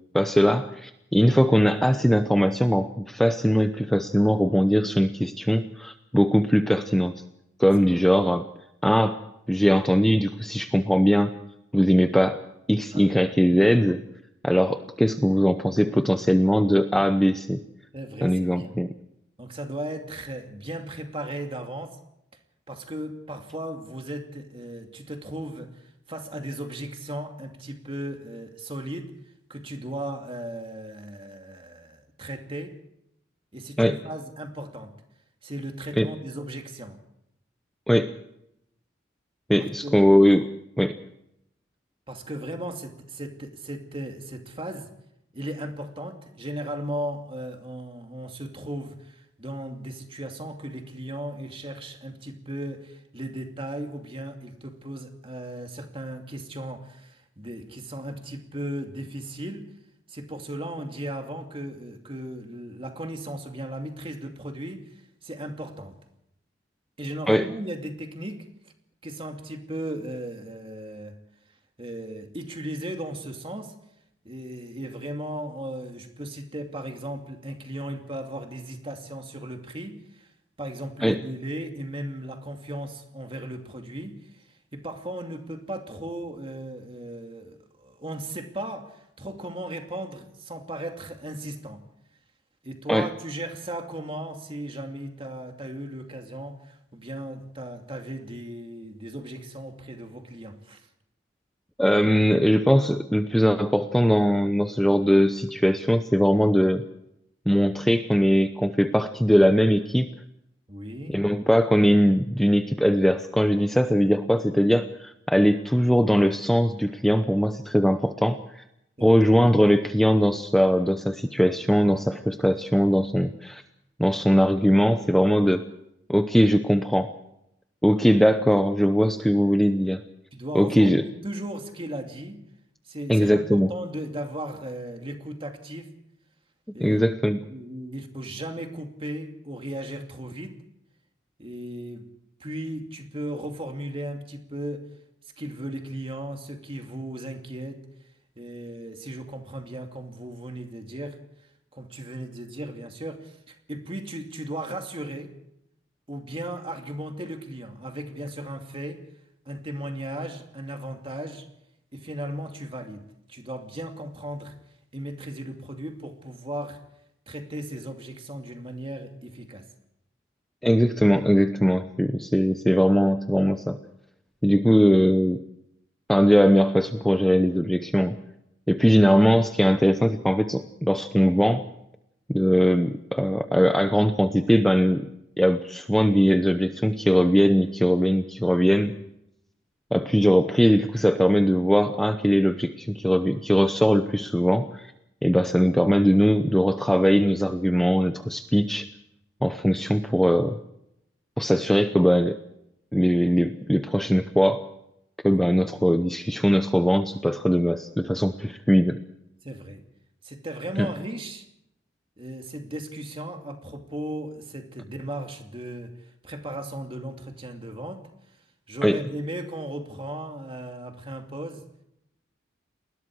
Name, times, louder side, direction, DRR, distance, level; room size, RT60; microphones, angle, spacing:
voice 1, 0.1-7.1 7.6-8.4 8.8-9.2 9.5-11.3 11.7-12.4 12.7-14.0 14.4-17.6 18.2-18.9 33.8-34.0 36.0-36.1 37.9-38.1 39.5-40.5 40.8-41.0 67.3-67.5 81.0-81.2 92.9-93.1 101.8-106.8 107.5-110.1 111.1-118.6 119.0-123.6 124.0-125.6 126.1-127.1 127.8-130.0 130.5-131.0 133.1-133.7 136.8-137.4 170.6-173.8 174.4-175.4 176.1-178.2 178.7-181.6 182.3-185.1 185.4-188.9 189.9-194.9 195.2-198.9 199.4-200.6 201.4-202.4 202.9-204.6 205.2-209.0 210.8-210.9 218.8-219.0, equal, ahead, 8 dB, 0.7 m, -20 dB
voice 2, 17.9-18.8 19.4-22.0 22.7-29.1 29.5-32.8 33.5-34.9 35.4-37.0 39.6-40.0 42.1-44.9 45.3-59.7 60.1-66.0 67.0-68.5 69.0-71.2 71.8-73.7 74.2-80.3 80.6-91.8 92.6-100.9 110.7-111.2 119.0-119.1 130.3-132.4 132.9-135.9 136.7-137.0 137.5-140.6 141.4-142.1 142.4-144.9 145.4-147.8 148.4-151.2 151.7-155.3 156.1-159.0 159.5-161.5 161.9-164.5 164.9-166.8 167.3-169.7 188.7-188.8 195.2-195.4 205.3-205.7 209.4-209.8 210.2-211.4 212.2-218.1 218.7-221.6, right 1 dB, 30° right, 4 dB, 2.6 m, -36 dB
29.5 x 20.5 x 4.8 m, 0.80 s
head